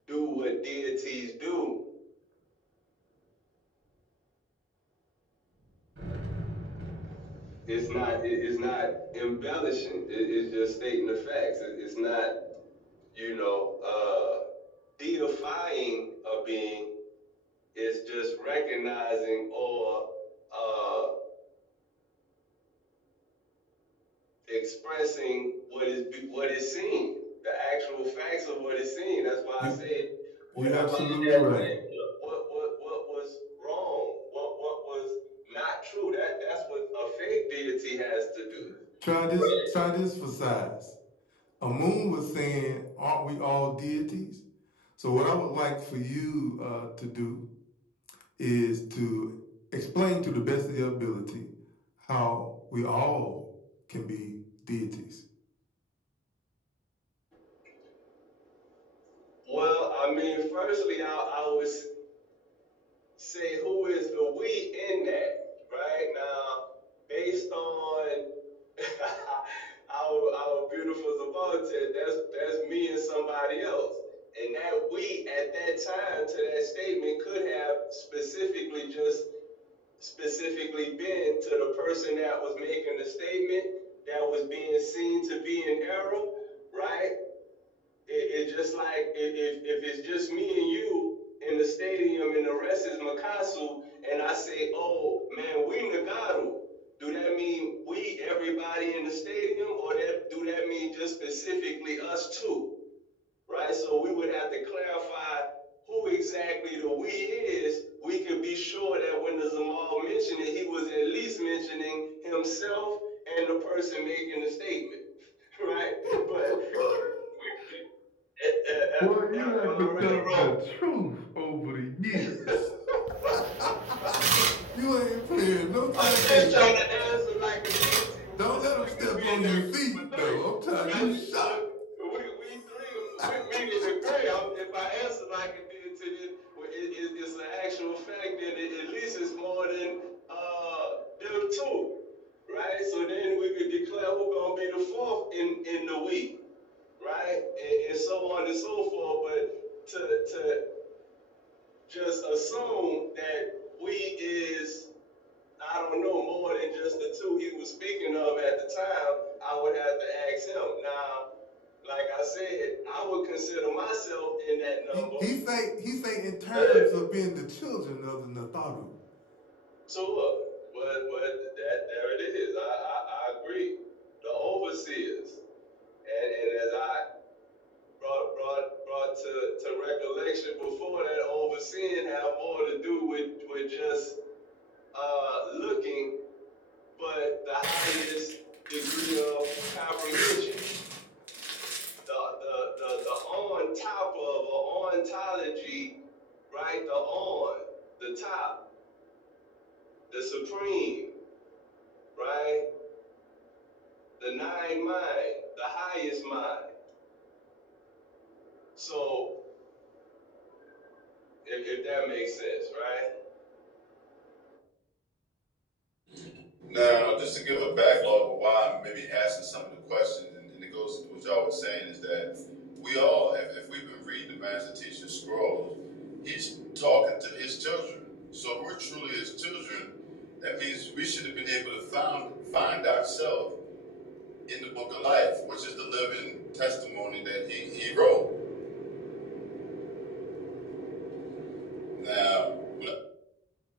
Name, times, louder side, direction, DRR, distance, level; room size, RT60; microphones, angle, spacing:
voice 1, 0.1-1.7 7.7-12.3 13.1-14.4 15.0-16.8 17.7-20.0 20.5-21.1 24.5-27.1 27.4-30.0 30.5-35.0 35.5-38.7 39.4-39.7 59.5-61.8 63.2-65.3 65.7-66.6 67.1-68.2 68.8-73.9 74.3-79.2 80.0-83.6 84.1-86.2 86.7-87.1 88.1-91.0 91.4-93.7 94.0-96.5 97.0-102.6 103.5-105.4 105.9-112.9 113.3-115.0 115.5-115.9 116.3-116.5 117.4-117.8 118.4-119.1 119.3-120.5 122.1-123.3 123.6-123.7 124.0-124.4 125.9-128.9 129.2-129.6 130.1-130.4 130.8-131.6 132.0-141.8 142.5-146.4 147.0-149.6 149.9-150.6 151.9-153.4 153.7-154.9 155.6-161.2 161.8-165.2 166.5-166.9 169.9-173.9 174.2-175.6 176.0-177.0 178.0-184.3 184.9-186.3 186.9-190.7 192.1-196.0 196.5-197.7 198.0-198.7 200.1-201.1 201.9-202.8 204.2-206.7 208.8-209.3 210.7-211.0 211.4-213.2 214.4-214.5, right 1 dB, 5° left, -8 dB, 1.4 m, -31 dB
sound 1, 2.0-2.1 2.3-2.4 3.3-3.4 3.8-3.9 5.6-12.0 12.4-13.4, equal, 85° right, 1.1 m, -43 dB
voice 2, 30.6-31.6 39.0-39.4 39.7-40.8 41.6-44.3 45.0-47.4 48.4-49.3 49.7-51.4 52.0-53.4 53.9-54.3 54.7-55.2 116.0-117.7 119.0-122.5 123.3-123.7 124.1-124.4 124.7-126.5 128.4-131.6 132.7-133.5 133.8-133.9 164.9-168.9, left 1 dB, 50° left, 2 dB, 0.5 m, -30 dB
sound 2, 123.1-129.1, right 5 dB, 40° right, 0.4 m, -32 dB
sound 3, 187.6-191.0 191.3-192.1 192.8-193.2, right 2 dB, 10° right, 0.7 m, -34 dB
voice 3, 216.6-242.9, right 1 dB, 60° right, -4 dB, 1.1 m, -30 dB
4.0 x 2.7 x 2.6 m, 0.72 s
head